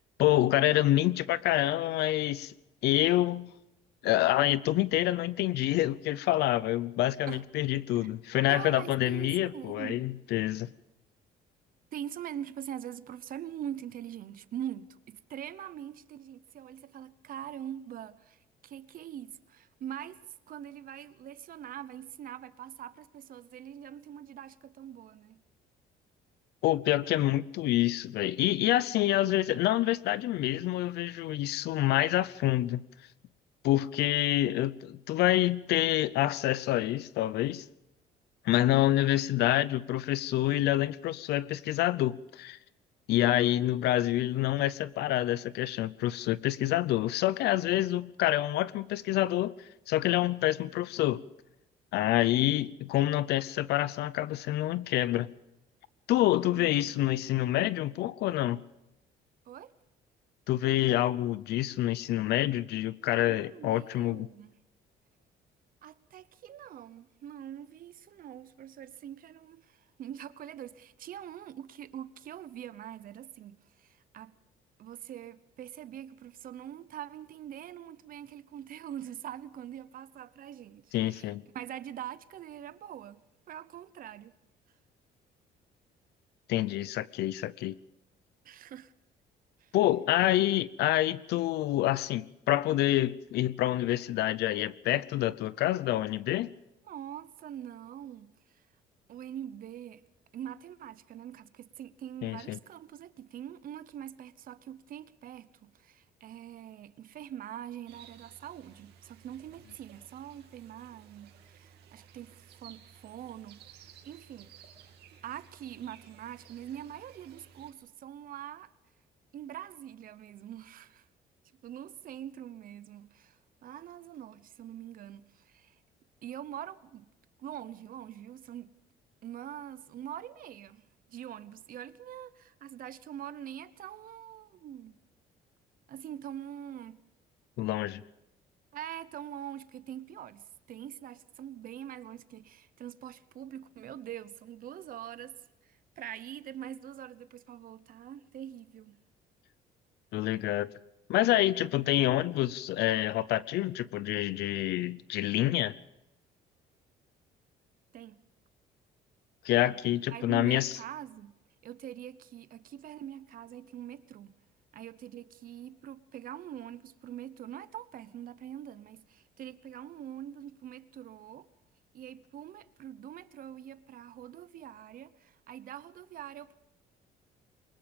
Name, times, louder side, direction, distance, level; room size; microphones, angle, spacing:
voice 1, 0.2-2.5 2.8-3.5 4.0-10.7 26.6-32.8 33.6-37.6 38.4-42.6 43.1-49.6 49.9-51.2 51.9-55.3 56.1-58.6 60.5-64.3 80.9-81.4 86.5-87.8 89.7-96.5 102.2-102.6 137.6-138.0 150.1-150.7 151.1-155.8 159.4-160.8, left 14 dB, 75° left, 0.8 m, -27 dB
voice 2, 8.5-10.0 11.9-25.4 38.7-39.0 56.6-56.7 57.1-57.3 59.5-59.7 63.3-64.6 65.8-74.4 74.8-83.2 83.5-84.3 88.4-88.9 89.6-89.7 96.9-98.3 99.1-100.0 100.3-113.6 114.0-114.7 115.2-118.7 119.3-121.1 121.6-123.4 123.6-125.8 126.2-127.1 127.4-128.7 129.2-130.8 131.1-135.0 135.9-137.0 138.7-145.4 146.0-149.0 157.9-158.2 159.6-159.8 160.1-161.3 161.6-164.3 164.7-171.5 171.9-176.5, right 10 dB, 55° right, 1.0 m, -44 dB
sound 1, 107.9-117.7, right 8 dB, 75° right, 2.3 m, -56 dB
23.5 x 21.0 x 5.3 m
cardioid pair, 110°, 17 cm